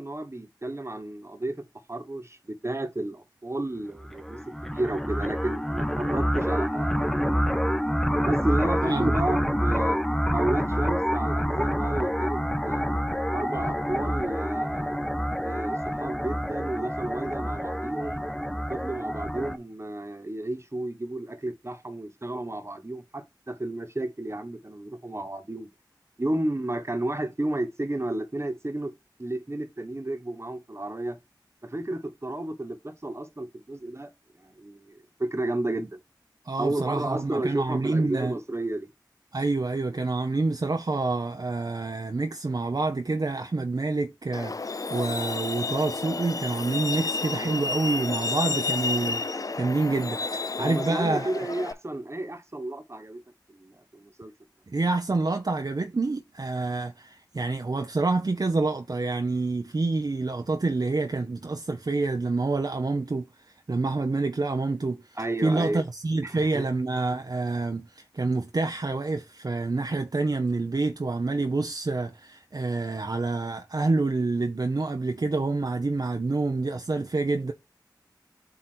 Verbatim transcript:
ان هو بيتكلم عن قضيه التحرش بتاعه الاطفال والناس الكبيره وكده، لكن ما اتفرجتش على حاجه. بس اللي انا فاكره بقى في اولاد شمس على الاجزاء بقى اللي كانت اربع اطفال صحاب جدا ودخلوا ملجأ مع بعضيهم، فضلوا مع بعضيهم يعيشوا ويجيبوا الاكل بتاعهم ويشتغلوا مع بعضيهم، حتى في المشاكل يا عم كانوا بيروحوا مع بعضيهم. يوم ما كان واحد فيهم هيتسجن ولا اتنين هيتسجنوا، الاتنين التانيين ركبوا معاهم في العربية. ففكرة الترابط اللي بتحصل أصلا في الجزء ده يعني فكرة جامدة جدا. اه أول مرة بصراحة هم أصلا كانوا أشوفها في الأجزاء عاملين المصرية دي. ايوه ايوه كانوا عاملين بصراحة آه، ميكس مع بعض كده، احمد مالك آه، و- وطه دسوقي كانوا عاملين ميكس كده حلو قوي مع بعض، كانوا جامدين جدا. طب عارف ما تقول لي بقى كده إيه أحسن إيه أحسن لقطة عجبتك في ال- في المسلسل ده؟ ايه احسن لقطة عجبتني؟ آه يعني هو بصراحة في كذا لقطة، يعني في لقطات اللي هي كانت بتأثر فيا لما هو لقى مامته، لما احمد مالك لقى مامته. في أيوه لقطة أيوه أثرت فيا لما آه كان مفتاح واقف آه، الناحية التانية من البيت وعمال يبص آه آه، على اهله اللي اتبنوه قبل كده وهم قاعدين مع ابنهم، دي أثرت فيا جدا.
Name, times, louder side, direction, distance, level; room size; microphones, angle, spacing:
voice 1, 0.0-4.4 4.7-7.6 8.2-10.0 10.3-12.9 13.3-15.0 15.4-18.2 18.7-25.7 26.2-28.9 29.2-31.2 31.6-34.1 34.4-36.0 36.6-38.9 50.6-53.2 53.5-54.3 65.2-65.8 66.2-66.7, right 1 dB, 35° right, 1.2 m, -32 dB
sound 1, 4.0-19.6, equal, 5° left, 0.6 m, -27 dB
voice 2, 8.9-9.2 36.4-38.3 39.3-51.3 54.7-77.5, right 3 dB, 55° right, 0.5 m, -27 dB
Truck, 44.3-51.7, left 3 dB, 50° left, 0.3 m, -31 dB
7.6 x 2.8 x 4.4 m
wide cardioid pair, 45°, 8 cm